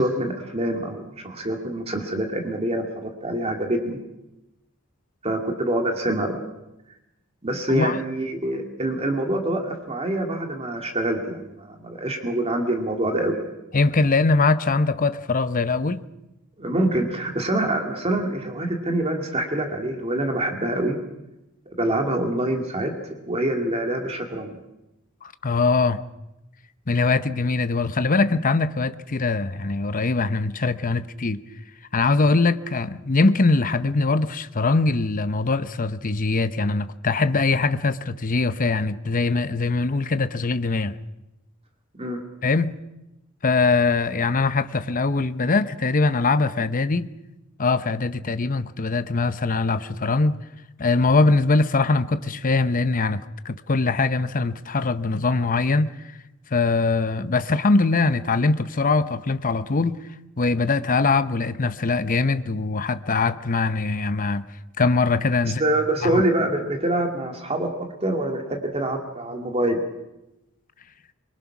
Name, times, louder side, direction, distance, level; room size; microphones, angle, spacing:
voice 1, 0.0-4.0 5.2-6.4 7.4-13.5 16.6-21.0 21.7-22.9 23.3-24.6 42.0-42.2 65.4-69.8, right 1 dB, 30° right, 2.4 m, -25 dB
voice 2, 7.7-8.0 13.7-16.1 25.2-26.0 26.9-31.4 31.9-41.0 42.4-42.8 43.4-47.1 47.6-50.4 50.8-55.9 56.5-60.0 60.4-64.4 64.8-65.6 66.0-66.2, left 3 dB, 40° left, 0.8 m, -22 dB
25.0 x 22.5 x 6.1 m
head